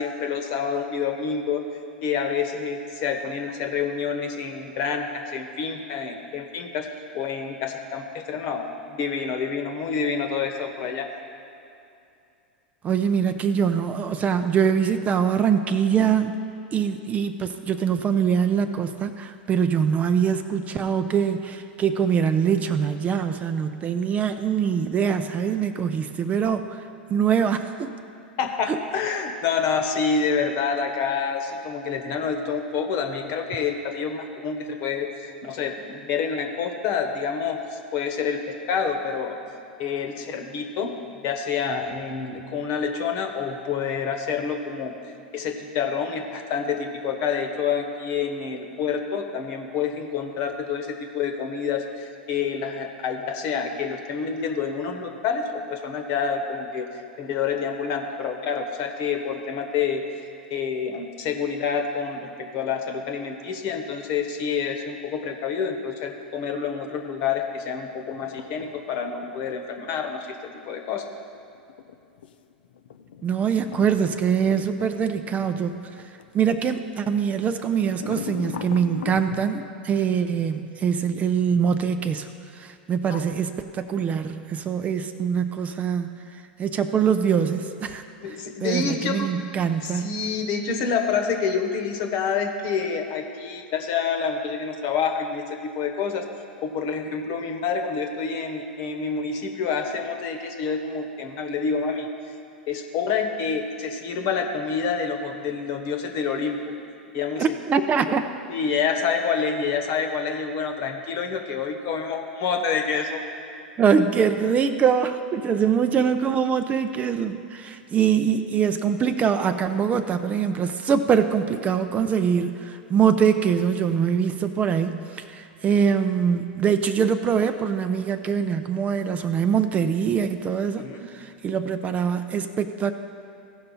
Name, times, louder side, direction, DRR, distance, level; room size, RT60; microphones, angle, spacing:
voice 1, 0.0-1.6 2.0-6.9 7.1-11.1 28.4-39.4 39.8-40.9 41.2-44.9 45.3-60.0 60.5-71.0 83.1-83.2 88.2-89.3 89.8-96.3 96.6-102.1 102.7-106.6 107.1-107.5 108.5-113.2 130.8-131.1, left 6 dB, 50° left, 5 dB, 1.2 m, -28 dB
voice 2, 12.8-16.3 16.7-27.9 28.7-28.8 73.2-75.7 76.3-86.2 86.6-90.1 107.4-108.3 113.8-132.9, right 7 dB, 25° right, 9 dB, 0.5 m, -23 dB
sound 1, 68.1-69.5 71.6-76.7 77.1-77.3 78.0-79.5, left 8 dB, 70° left, 0.5 m, -39 dB
16.0 x 5.4 x 4.1 m, 2.6 s
hypercardioid pair, 95°, 5 cm